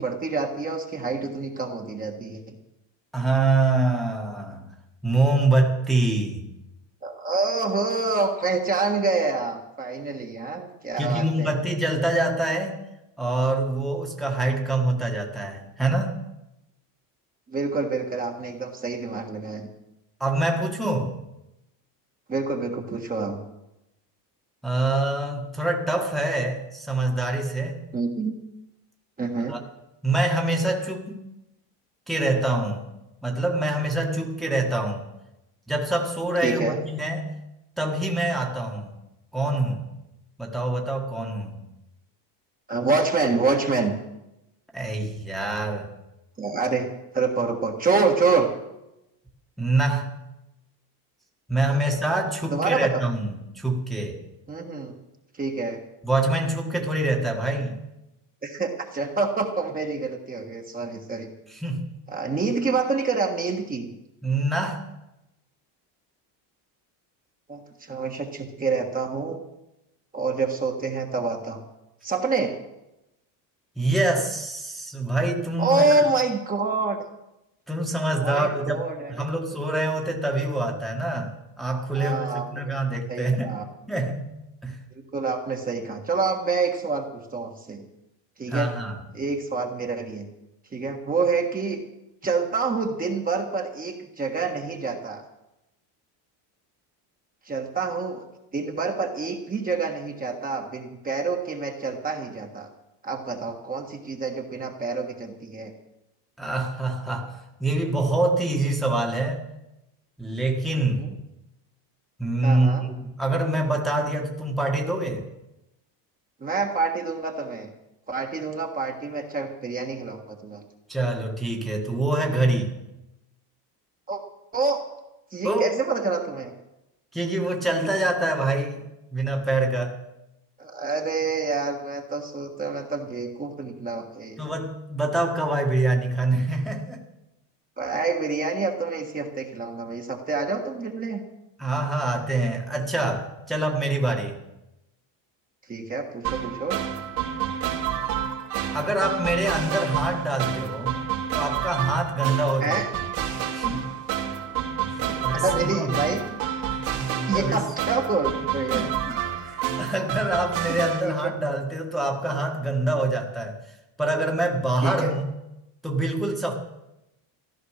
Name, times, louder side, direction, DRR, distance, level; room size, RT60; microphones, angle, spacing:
voice 1, 0.0-2.6 7.0-11.5 17.5-19.7 22.3-23.4 27.9-28.3 29.2-29.6 36.4-36.8 42.7-44.0 46.4-46.9 47.1-48.5 51.7-52.0 52.5-53.0 54.5-54.9 55.4-55.8 58.4-61.3 62.1-63.9 67.5-69.4 70.1-71.6 72.0-72.5 75.6-77.0 78.2-79.3 81.9-82.7 83.1-83.6 84.9-87.8 88.4-88.7 89.1-90.3 90.7-91.8 92.2-95.2 97.5-98.2 98.5-102.7 103.0-105.7 110.9-111.1 112.4-112.8 116.4-117.7 118.1-120.6 124.1-124.2 124.5-124.8 125.3-126.5 130.6-134.4 137.8-141.2 145.7-146.8 152.6-152.8 155.4-156.2 157.3-158.8 159.4-159.5 160.7-161.3 164.8-165.1, right 4 dB, 20° right, 2 dB, 1.6 m, -27 dB
voice 2, 3.1-4.6 5.0-6.5 11.0-12.8 13.2-16.2 20.2-21.1 24.6-27.8 29.5-29.6 30.0-31.2 32.1-32.9 33.2-35.1 35.7-37.3 37.8-38.9 39.3-39.8 40.4-41.6 44.7-45.9 49.6-50.1 51.5-54.2 56.0-57.8 61.5-61.9 64.2-64.9 73.8-75.9 77.7-78.8 79.1-83.6 83.9-84.2 84.6-84.8 88.5-89.0 106.4-109.4 110.2-111.0 112.2-115.2 120.9-122.7 125.4-125.7 127.1-128.8 129.1-130.0 134.4-137.0 141.6-144.4 148.7-151.0 151.3-152.8 153.5-153.9 154.8-156.0 156.7-157.6 158.7-159.0 159.5-163.6 164.0-165.3 165.8-166.5, right 2 dB, ahead, 0 dB, 1.6 m, -25 dB
sound 1, 146.2-161.0, right 10 dB, 75° right, 2.8 m, -29 dB
15.0 x 12.0 x 6.5 m, 0.91 s
cardioid pair, 150°, 46 cm